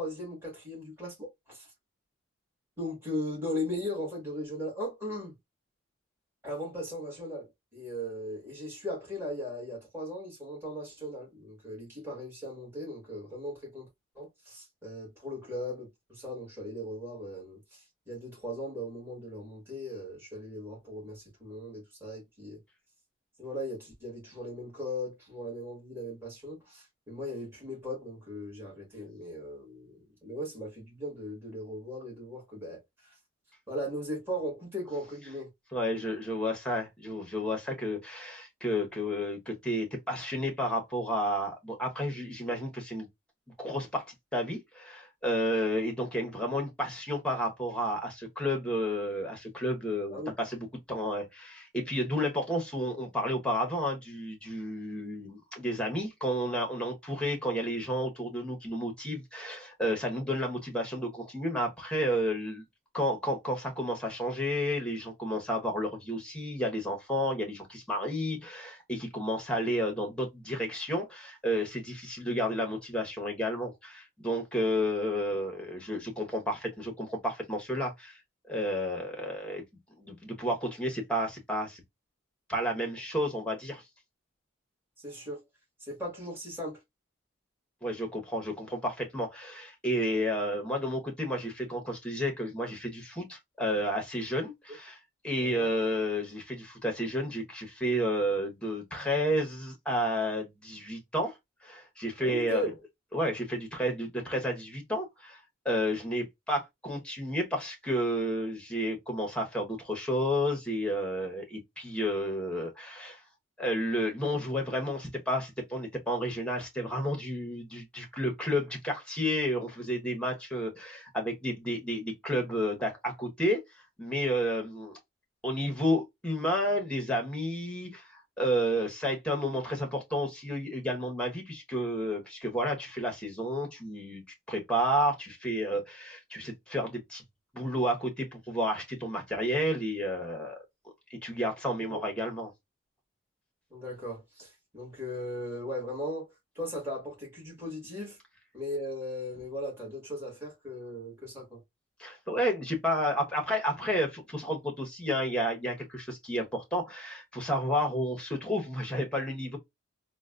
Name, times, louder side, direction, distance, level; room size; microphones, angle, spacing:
voice 1, 0.0-1.7 2.8-5.3 6.4-13.9 14.2-22.6 23.4-33.2 33.7-35.5 50.1-50.3 85.0-85.4 85.8-86.8 95.4-95.7 102.2-102.8 141.8-142.1 143.7-148.2 148.5-151.6, equal, 10° right, 1.7 m, -38 dB
voice 2, 35.7-43.1 43.6-44.0 44.3-62.6 62.9-78.2 78.5-79.6 80.0-81.8 82.5-83.8 87.8-95.0 95.2-101.4 101.6-102.7 103.1-105.4 105.6-113.2 113.6-123.6 124.0-125.0 125.4-134.2 134.5-137.2 137.5-140.6 141.1-142.5 152.0-159.6, equal, 5° left, 0.9 m, -31 dB
3.8 x 2.2 x 2.4 m
head